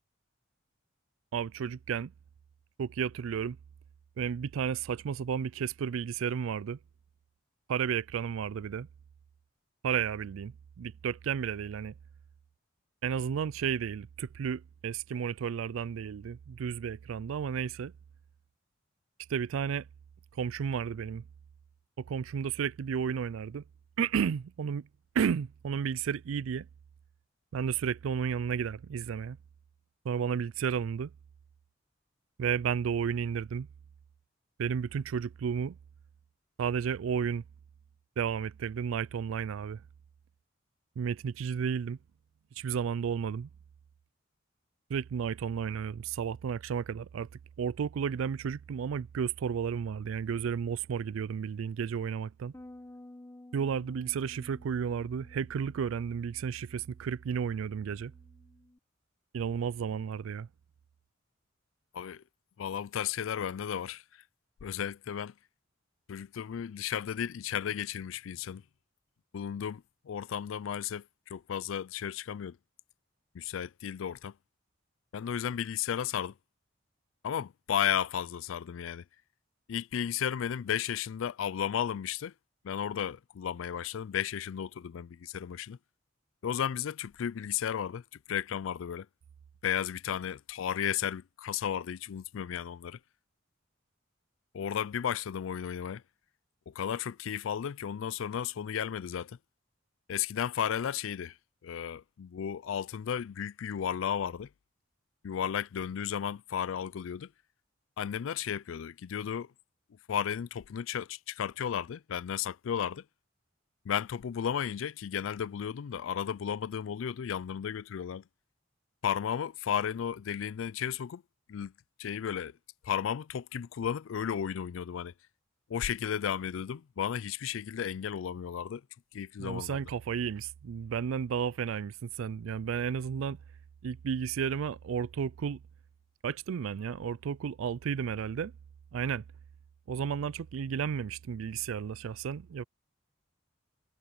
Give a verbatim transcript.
Abi çocukken çok iyi hatırlıyorum. Benim bir tane saçma sapan bir Casper bilgisayarım vardı. Kare bir ekranım vardı bir de. Kare ya bildiğin. Dikdörtgen bile değil hani. En azından şey değil. Tüplü eski monitörlerden değildi. Düz bir ekranda ama neyse. İşte bir tane komşum vardı benim. O komşum da sürekli bir oyun oynardı. Onun onun bilgisayarı iyi diye ben de sürekli onun yanına giderdim izlemeye. Sonra bana bilgisayar alındı ve ben de o oyunu indirdim. Benim bütün çocukluğumu sadece o oyun devam ettirdi. Night Online abi. Metin ikici değildim. Hiçbir zamanda olmadım. Sürekli Night Online oynuyordum. Sabahtan akşama kadar. Artık ortaokula giden bir çocuktum ama göz torbalarım vardı. Yani gözlerim mosmor gidiyordum bildiğin gece oynamaktan. Diyorlardı bilgisayara şifre koyuyorlardı. Hackerlık öğrendim. Bilgisayarın şifresini kırıp yine oynuyordum gece. İnanılmaz zamanlardı ya. Abi vallahi bu tarz şeyler bende de var. Özellikle ben çocukluğumu dışarıda değil içeride geçirmiş bir insanım. Bulunduğum ortamda maalesef çok fazla dışarı çıkamıyordum. Müsait değildi ortam. Ben de o yüzden bilgisayara sardım. Ama bayağı fazla sardım yani. İlk bilgisayarım benim beş yaşında ablama alınmıştı. Ben orada kullanmaya başladım. beş yaşında oturdum ben bilgisayarın başına. Ve o zaman bizde tüplü bilgisayar vardı. Tüplü ekran vardı böyle. Beyaz bir tane tarihi eser bir kasa vardı. Hiç unutmuyorum yani onları. Orada bir başladım oyun oynamaya. O kadar çok keyif aldım ki ondan sonra sonu gelmedi zaten. Eskiden fareler şeydi. E, bu altında büyük bir yuvarlağı vardı. Yuvarlak döndüğü zaman fare algılıyordu. Annemler şey yapıyordu. Gidiyordu farenin topunu çıkartıyorlardı. Benden saklıyorlardı. Ben topu bulamayınca ki genelde buluyordum da arada bulamadığım oluyordu. Yanlarında götürüyorlardı. Parmağımı farenin o deliğinden içeri sokup şeyi böyle parmağımı top gibi kullanıp öyle oyun oynuyordum hani. O şekilde devam ediyordum. Bana hiçbir şekilde engel olamıyorlardı. Çok keyifli zamanlardı. Sen kafayı yemişsin. Benden daha fenaymışsın sen. Yani ben en azından ilk bilgisayarıma ortaokul kaçtım ben ya? Ortaokul altıydım herhalde. Aynen. O zamanlar çok ilgilenmemiştim bilgisayarla şahsen.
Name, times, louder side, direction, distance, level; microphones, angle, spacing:
voice 1, 1.3-2.1 2.8-3.6 4.2-6.8 7.7-8.9 9.8-11.9 13.0-17.9 19.3-19.9 20.3-21.2 22.0-23.6 24.0-24.9 25.1-26.7 27.5-29.4 30.0-31.1 32.4-33.7 34.6-35.8 36.6-37.4 38.2-39.8 41.0-42.0 42.6-43.5 44.9-47.3 47.6-52.5 53.5-58.1 59.3-60.5 129.4-133.4 133.8-135.6 136.2-138.5 138.9-139.2 139.9-142.6, right 7 dB, 80° right, 0.4 m, -32 dB
Bass guitar, 52.5-58.8, left 1 dB, 15° left, 1.4 m, -54 dB
voice 2, 62.6-64.2 64.6-65.3 66.1-68.6 69.3-72.6 73.3-74.3 75.1-76.3 77.2-79.0 79.7-82.3 82.6-85.8 86.4-88.0 88.3-89.1 89.6-93.0 94.5-96.0 96.7-99.4 100.1-101.4 101.6-104.5 105.2-107.3 108.0-109.5 110.1-113.0 113.9-118.2 119.0-121.2 121.5-121.7 122.0-122.5 122.8-125.1 125.7-128.8 129.1-129.8, left 8 dB, 75° left, 0.4 m, -34 dB
head